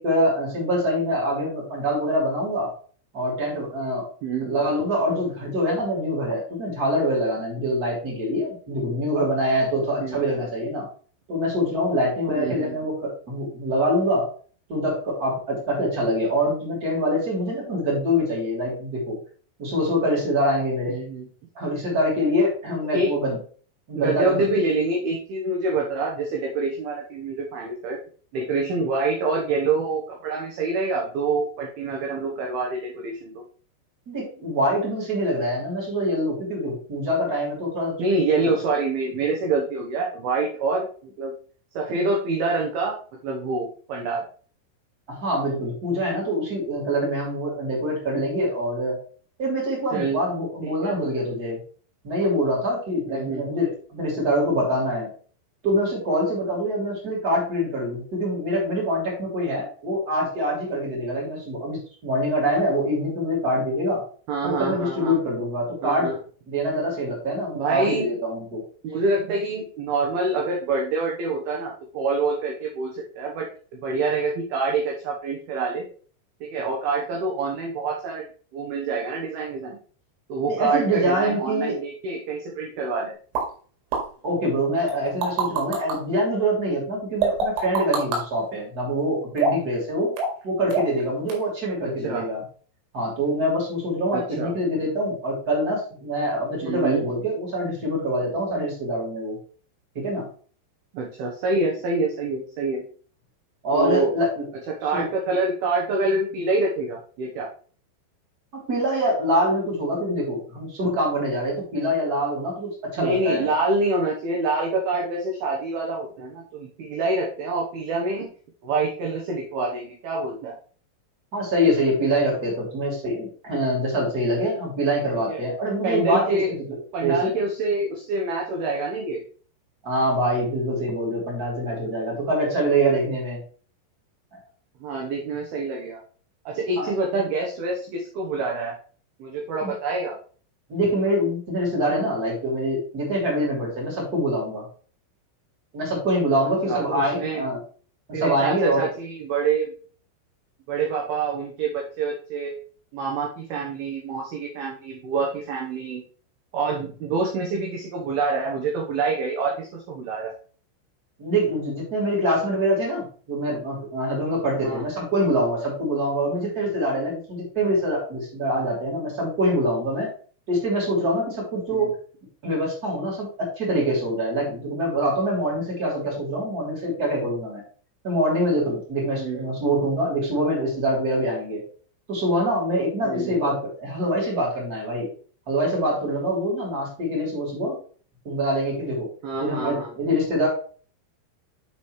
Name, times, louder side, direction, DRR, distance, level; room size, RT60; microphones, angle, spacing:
voice 1, 0.0-2.7 3.1-4.0 4.4-10.9 11.3-14.2 14.7-19.2 19.6-21.0 21.5-23.4 23.9-24.5 34.1-37.9 38.4-38.5 45.1-49.0 49.4-51.6 52.0-55.1 55.6-64.0 64.4-66.1 66.5-68.6 80.5-81.7 84.2-90.1 90.4-92.4 92.9-99.4 99.9-100.3 103.6-104.4 104.9-105.0 108.5-113.5 121.3-126.5 127.0-127.3 129.8-133.4 134.3-134.4 136.8-136.9 139.6-139.7 140.7-144.6 145.7-147.6 148.1-148.9 161.2-170.1 170.5-171.9 172.4-177.6 178.0-181.6 182.1-185.1 185.5-187.7 188.2-189.1 189.4-190.5, equal, 25° right, -4 dB, 2.7 m, -24 dB
voice 2, 4.2-4.6 10.0-10.3 12.4-12.8 20.9-21.3 22.9-23.1 24.0-28.0 28.3-33.4 38.0-41.3 41.7-43.0 43.2-44.2 49.9-50.2 50.6-50.9 53.1-53.5 64.3-65.1 65.8-66.2 67.5-68.1 68.8-75.9 76.4-78.3 78.5-79.8 80.3-83.1 91.8-92.2 94.1-94.5 96.6-97.0 100.9-102.8 103.7-104.1 104.7-107.5 113.0-118.3 118.6-120.5 125.3-125.4 125.8-126.5 126.9-129.2 134.8-136.0 136.5-138.7 139.2-140.2 146.4-147.4 148.1-149.7 150.7-152.6 152.9-156.0 156.5-160.3 164.6-164.8 171.7-171.9 179.2-179.5 183.0-183.4 189.2-189.9, right 3 dB, 75° right, -1 dB, 2.3 m, -26 dB
sound 1, 83.3-83.5 83.9-84.0 84.9-86.0 87.2-88.2 89.4-89.7 90.2-90.4 90.7-91.0 91.3-91.4, right 4 dB, 90° right, 4.6 m, -23 dB
9.9 x 5.2 x 3.1 m, 0.42 s
omnidirectional pair, 5.9 m